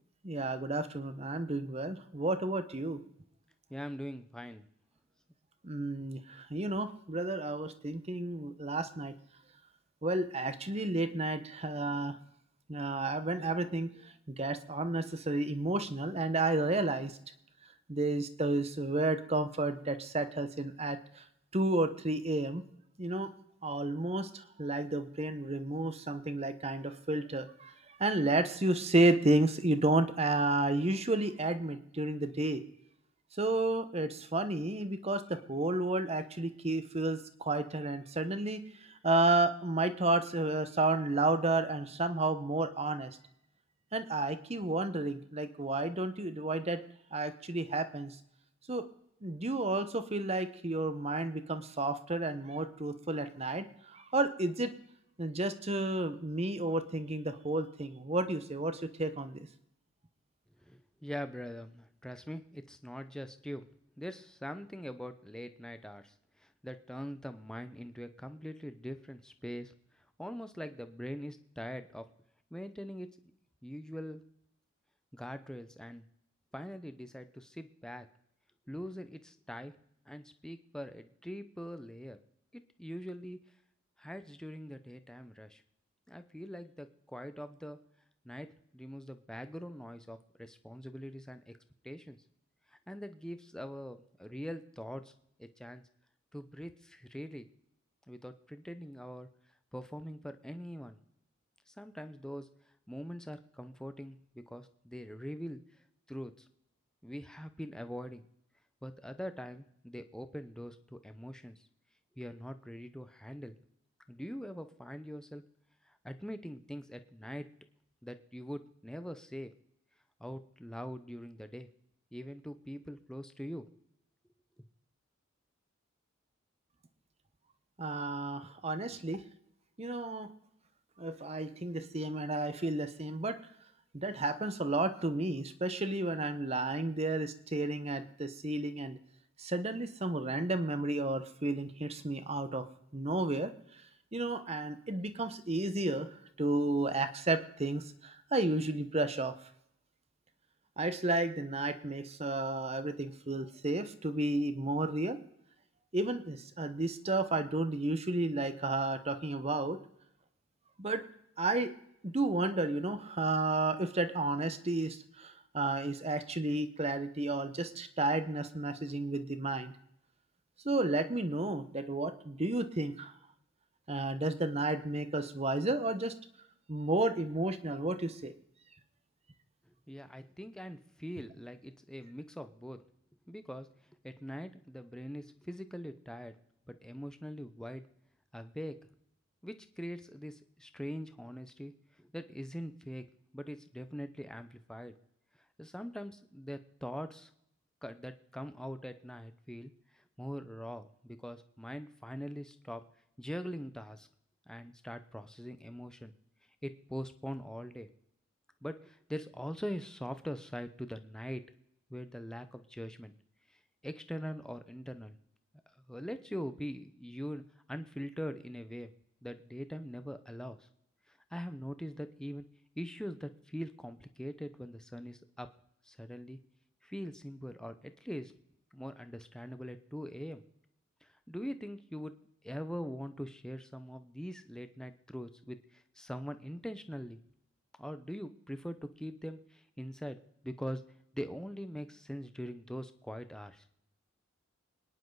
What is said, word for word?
Yeah, good afternoon. I'm doing well. What about you? Yeah, I'm doing fine. Mm, you know, brother, I was thinking last night. Well, actually, late night, uh, uh, when everything gets unnecessarily emotional, and I realized there's this weird comfort that settles in at two or three a m. You know, almost like the brain removes something like kind of filter and lets you say things you don't uh, usually admit during the day. So it's funny because the whole world actually ke- feels quieter, and suddenly uh, my thoughts uh, sound louder and somehow more honest. And I keep wondering, like, why don't you? Why that actually happens? So, do you also feel like your mind becomes softer and more truthful at night, or is it just uh, me overthinking the whole thing? What do you say? What's your take on this? Yeah, brother. Trust me, it's not just you. There's something about late night hours that turns the mind into a completely different space, almost like the brain is tired of maintaining its usual guardrails and finally decide to sit back, loosen its tie, and speak for a deeper layer. It usually hides during the daytime rush. I feel like the quiet of the night removes the background noise of responsibilities and expectations, and that gives our real thoughts a chance to breathe freely without pretending or performing for anyone. Sometimes those moments are comforting because they reveal truths we have been avoiding, but other times they open doors to emotions we are not ready to handle. Do you ever find yourself admitting things at night that you would never say out loud during the day, even to people close to you? Uh, honestly, you know, if I think the same and I feel the same, but that happens a lot to me, especially when I'm lying there staring at the ceiling and suddenly some random memory or feeling hits me out of nowhere, you know, and it becomes easier to accept things I usually brush off. It's like the night makes uh, everything feel safe to be more real. Even this, uh, this stuff I don't usually like uh, talking about, but I do wonder, you know, uh, if that honesty is uh, is actually clarity or just tiredness messaging with the mind. So let me know that what do you think? Uh, does the night make us wiser or just more emotional? What you say? Yeah, I think and feel like it's a mix of both because at night the brain is physically tired but emotionally wide awake, which creates this strange honesty that isn't fake but it's definitely amplified. Sometimes the thoughts co- that come out at night feel more raw because mind finally stop juggling tasks and start processing emotion it postponed all day. But there's also a softer side to the night where the lack of judgment, external or internal, uh, lets you be you unfiltered in a way that daytime never allows. I have noticed that even issues that feel complicated when the sun is up suddenly feel simple or at least more understandable at two a m. Do you think you would ever want to share some of these late night truths with someone intentionally? Or do you prefer to keep them inside because they only make sense during those quiet hours?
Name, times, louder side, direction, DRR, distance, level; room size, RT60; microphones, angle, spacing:
voice 1, 0.2-3.0 5.6-9.1 10.0-12.1 12.7-17.2 17.9-21.2 21.5-22.6 23.0-23.3 23.6-32.6 33.4-43.1 43.9-46.8 47.1-48.2 48.7-48.8 49.2-54.7 55.2-59.5 127.8-129.2 129.8-130.3 131.0-133.4 133.9-139.0 139.4-142.6 142.9-143.5 144.1-149.3 150.8-155.2 155.9-159.8 160.8-161.0 161.4-161.7 162.0-169.7 170.6-173.1 173.9-176.1 176.7-178.3, right 2 dB, 30° right, 12 dB, 1.0 m, -32 dB
voice 2, 3.7-4.7 60.6-63.7 64.0-66.1 66.4-69.7 70.2-72.1 72.5-73.1 73.6-74.2 75.1-76.0 76.5-78.1 78.7-79.8 80.1-82.2 82.5-83.4 84.0-85.6 86.1-87.8 88.2-91.6 91.8-92.2 92.9-95.1 95.4-95.8 96.3-97.5 98.1-99.3 99.7-101.0 101.7-102.5 102.9-105.6 106.1-106.4 107.0-108.3 108.8-111.6 112.2-113.6 114.1-115.4 116.0-117.5 118.0-119.5 120.2-121.7 122.1-123.7 179.7-182.8 183.3-183.7 184.0-186.4 186.7-187.9 188.3-188.8 189.4-191.7 192.0-193.1 193.3-194.9 195.6-197.3 197.8-199.7 200.2-202.8 203.2-204.1 204.5-206.1 206.6-207.9 208.6-211.4 211.9-213.1 213.8-215.1 215.9-217.4 217.7-218.9 219.2-220.7 221.3-222.5 222.8-225.5 225.8-226.4 226.8-228.3 228.7-230.4 231.0-232.2 232.4-237.2 237.8-240.8 241.1-243.6, equal, 5° left, 9 dB, 0.8 m, -43 dB
26.0 x 10.0 x 4.0 m, 0.77 s
head